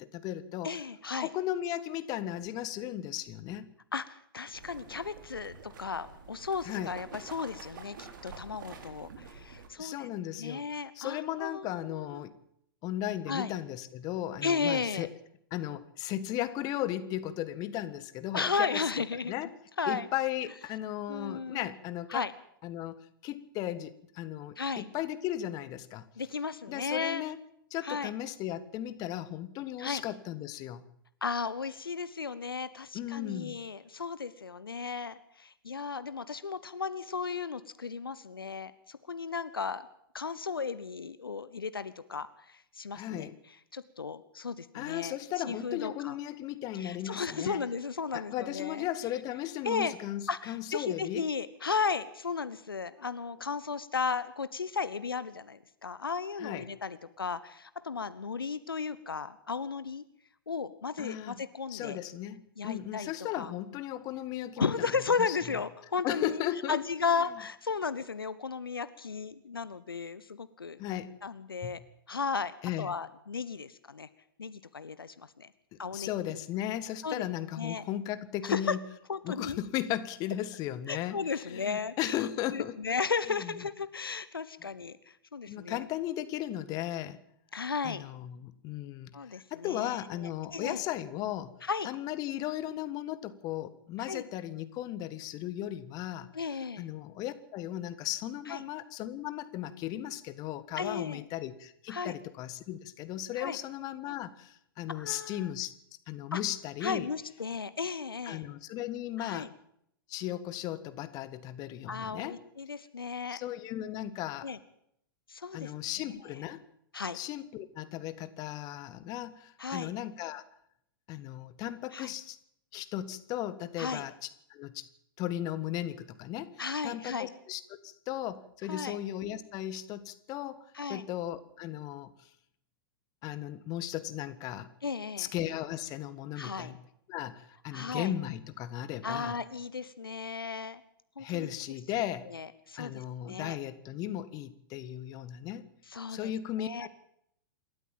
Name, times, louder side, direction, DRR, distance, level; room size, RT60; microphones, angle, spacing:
voice 1, 0.0-0.7 1.2-3.7 6.6-6.9 9.8-10.7 10.9-12.4 12.8-15.1 15.5-18.8 19.2-19.5 19.9-22.2 22.6-23.0 23.2-26.1 26.7-27.4 27.7-30.9 32.9-33.6 42.9-43.3 44.7-47.6 48.1-51.3 56.4-56.7 61.0-61.4 61.7-64.7 65.2-65.4 66.0-66.8 70.8-71.1 71.6-71.7 72.6-72.9 75.9-78.8 79.2-82.8 83.4-83.5 85.5-87.2 87.8-91.5 91.8-96.3 96.8-105.7 106.1-107.1 108.2-109.5 110.1-112.4 113.3-114.5 115.5-116.6 117.1-120.4 121.1-122.4 122.7-124.9 125.2-130.6 130.9-132.1 133.2-134.7 135.2-136.8 137.1-139.4 141.2-142.3 142.8-145.6 146.1-146.9, left 13 dB, 30° left, 13 dB, 1.5 m, -36 dB
voice 2, 0.6-1.3 3.9-10.1 10.4-12.2 13.3-13.5 14.4-15.1 18.3-19.3 19.8-20.1 21.1-21.7 22.1-22.3 24.6-24.9 26.2-27.3 27.8-28.1 29.8-30.0 31.2-39.8 40.1-43.3 43.7-46.1 46.7-48.9 49.6-49.9 50.3-60.0 60.5-62.0 62.6-63.1 63.4-63.5 64.6-66.4 66.7-70.8 71.2-71.8 72.1-72.5 72.8-74.1 74.4-75.5 75.8-76.3 77.0-77.3 77.6-77.8 78.4-78.7 79.1-79.6 80.9-85.9 87.5-88.0 89.1-90.8 91.6-91.9 94.1-94.2 96.3-96.9 98.5-98.6 100.8-101.2 101.9-102.1 103.3-103.6 105.0-105.5 106.3-106.4 106.8-108.5 109.2-109.5 111.9-113.4 114.4-114.6 115.3-115.7 116.1-116.4 116.9-117.2 119.6-119.9 121.9-122.1 123.8-124.0 126.6-127.3 128.7-129.0 130.7-131.0 134.8-135.3 136.4-136.7 137.7-138.1 139.0-140.8 141.2-141.5 142.3-143.6 145.9-146.3 146.6-146.9, left 5 dB, 75° left, 15 dB, 1.0 m, -35 dB
sound 1, 4.5-9.7, right 5 dB, 60° right, 3.4 m, -48 dB
27.5 x 13.0 x 7.5 m, 0.72 s
figure-of-eight pair, 105°, 12 cm